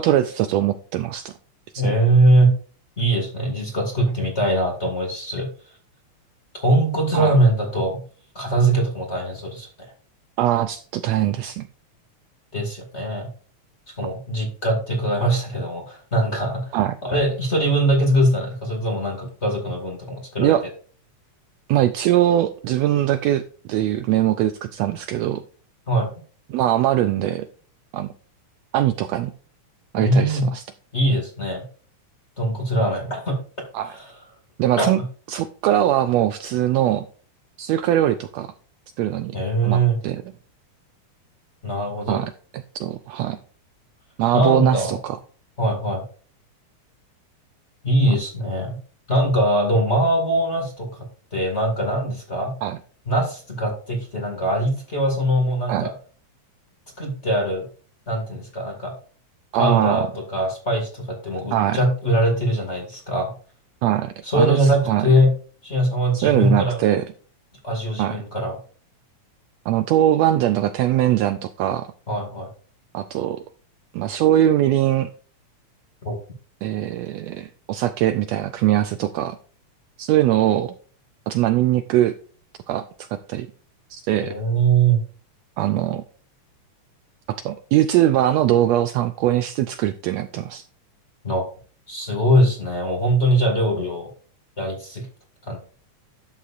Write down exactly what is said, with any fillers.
取れてたと思ってました。ええ、いいですね。いつか作ってみたいなと思いつつ、豚骨ラーメンだと片付けとかも大変そうですよね。ああー、ちょっと大変ですね。ですよね。しかも、実家って伺いましたけども、なんか、はあれ、一人分だけ作ってたんですか？それともなんかご家族の分とかも作い。いや、られて。まあ一応自分だけっていう名目で作ってたんですけど、はまあ余るんで、あの、兄とかにあい。げたりしうん。ました。いいですね。豚骨ラーメはい。で、まあそん、ン。そっからはもう普通の中華料理とか作るのにハマっええ、て、なるほど。はい。えっと、はい。麻婆茄子となんか、か、はいはい。いいであ、すね。なんか、でも麻婆茄子とかって、なんか何ですか？はい。茄子買ってきて、なんか味付けはその、もうなんはい。か、作ってある、なんていうんですか、なんか、パウダーあとかスパイスとかってもうあ、売っちゃ、はい。売られてるじゃないですか。はい。そういうあれす、のじゃなくはい。て、深夜さんは自そういうのじゃなく分からて、味を自はい。分から。はあの、豆板醤とか甜麺醤とか、いはい。あと、まあ、醤油、みりん、お、えー、お酒みたいな組み合わせとか、そういうのを、あと、まあ、ニンニクとか使ったりしえて、ー、あの、あと、YouTuber の動画を参考にして作るっていうのやってます。の、すごいですね。もう本当にじゃあ料理をやり続けた。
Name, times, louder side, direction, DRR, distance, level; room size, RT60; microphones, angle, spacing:
voice 1, 0.0-1.3 7.1-7.3 10.4-11.7 16.7-16.9 20.4-20.6 21.7-23.4 23.7-25.4 26.5-27.5 27.9-28.1 28.7-29.3 29.9-30.6 33.7-33.9 34.6-35.0 35.3-37.0 37.6-38.5 39.0-39.4 39.6-40.2 42.1-43.4 44.2-45.2 52.6-52.8 55.7-55.9 59.5-60.1 61.5-61.8 63.8-65.1 66.2-67.0 68.0-68.2 69.7-71.9 72.9-73.4 73.9-75.1 76.6-79.4 80.0-80.7 81.3-82.1 82.7-83.5 83.9-84.3 85.6-86.0 87.3-90.6, right 12 dB, 90° right, 9 dB, 1.5 m, -21 dB
voice 2, 1.8-2.5 3.0-5.5 6.5-8.0 8.3-9.7 12.5-13.3 14.0-16.7 17.0-20.6 25.9-26.1 30.0-30.5 30.9-31.6 32.4-33.4 33.9-34.1 34.8-34.9 39.3-40.0 41.6-42.2 44.3-45.0 45.6-46.0 47.8-48.8 49.1-50.9 51.3-52.6 53.1-55.9 57.0-57.6 58.1-58.9 59.5-63.3 64.2-65.3 65.6-66.8 67.6-68.6 72.1-72.5 76.0-76.2 84.2-85.0 91.2-91.4 91.9-94.1 94.6-95.1 95.5-95.6, right 1 dB, 25° left, 1 dB, 1.9 m, -21 dB
11.5 x 7.4 x 2.5 m, 0.41 s
omnidirectional pair, 3.5 m